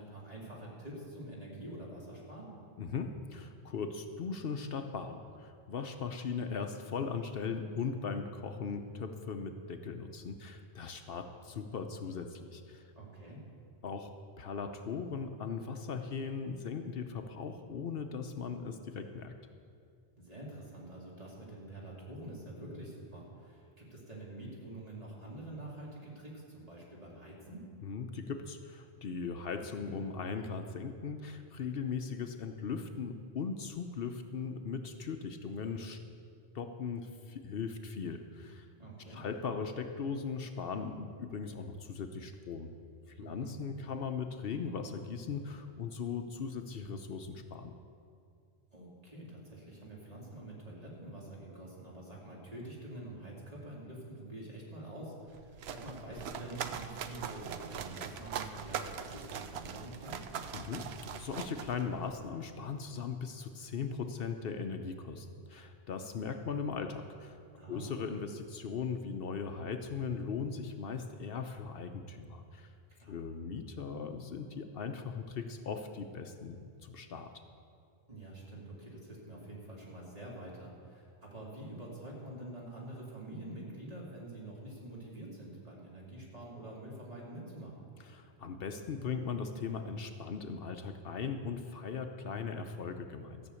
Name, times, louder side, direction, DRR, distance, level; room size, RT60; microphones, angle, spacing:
voice 1, 0.0-2.5 12.9-13.4 20.2-27.7 38.8-39.2 43.2-43.5 48.7-60.2 67.6-67.9 72.9-73.2 78.1-87.8, right 1 dB, 35° right, -5 dB, 3.0 m, -46 dB
voice 2, 2.8-12.9 13.8-19.3 27.8-36.0 36.5-38.7 39.1-42.7 43.1-47.7 60.5-60.9 61.1-67.4 67.7-72.7 73.1-77.3 88.0-93.4, left 5 dB, 65° left, 6 dB, 0.9 m, -39 dB
sound 1, 55.3-62.3, right 7 dB, 85° right, 0.9 m, -42 dB
13.5 x 6.4 x 8.3 m, 2.3 s
omnidirectional pair, 1.1 m